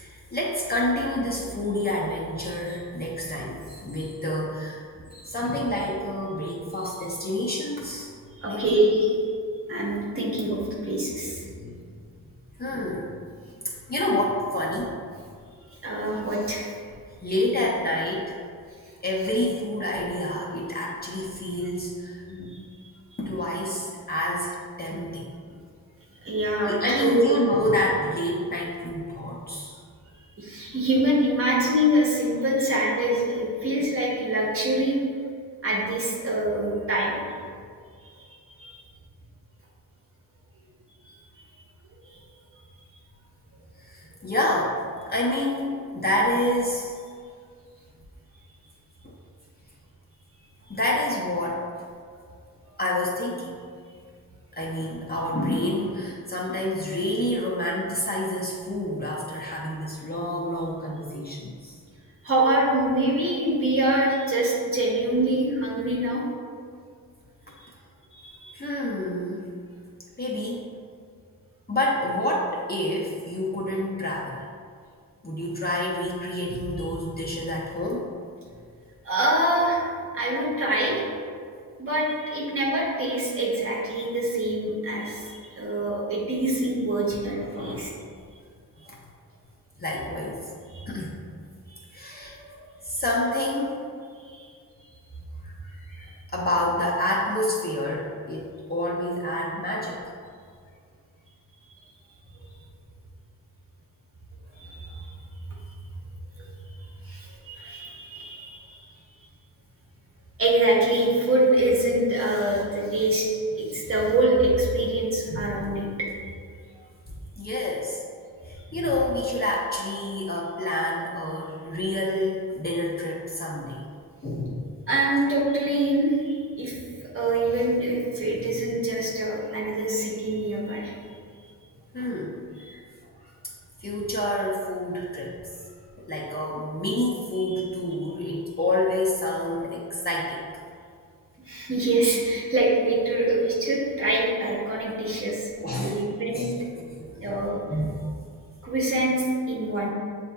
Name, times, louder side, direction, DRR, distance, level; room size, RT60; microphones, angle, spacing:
voice 1, 0.0-4.8 5.1-8.1 8.5-8.8 11.4-11.8 12.6-13.2 13.9-14.9 17.2-18.4 19.0-22.7 23.2-25.6 26.6-29.8 43.8-44.8 45.1-47.0 49.0-49.1 50.7-51.6 52.8-53.6 54.6-61.8 68.5-69.5 70.2-70.7 71.7-74.4 75.2-78.1 87.3-87.9 88.9-89.0 89.8-90.5 90.9-91.2 91.7-93.8 95.4-100.0 115.3-115.6 117.1-118.0 118.5-123.8 124.2-124.6 131.9-132.4 132.7-132.8 133.8-135.3 136.0-140.6 145.6-146.0 146.3-146.5 147.0-147.3 147.7-148.1, left 1 dB, 30° left, -4 dB, 0.5 m, -28 dB
voice 2, 8.4-9.1 9.7-11.4 15.8-16.7 26.2-27.3 30.4-35.0 35.6-37.2 38.1-38.2 38.6-38.8 42.1-42.2 62.2-66.2 68.1-68.5 79.0-79.9 80.1-81.1 81.8-87.9 90.7-90.8 94.3-94.5 104.5-105.1 106.4-106.5 107.0-108.9 110.4-113.3 113.5-115.9 118.3-118.5 124.9-126.8 127.1-130.9 141.4-146.5 147.2-147.6 148.6-149.9, right 1 dB, 40° right, -5 dB, 1.1 m, -25 dB
8.0 x 2.8 x 2.2 m, 2.1 s
wide cardioid pair, 145°, 34 cm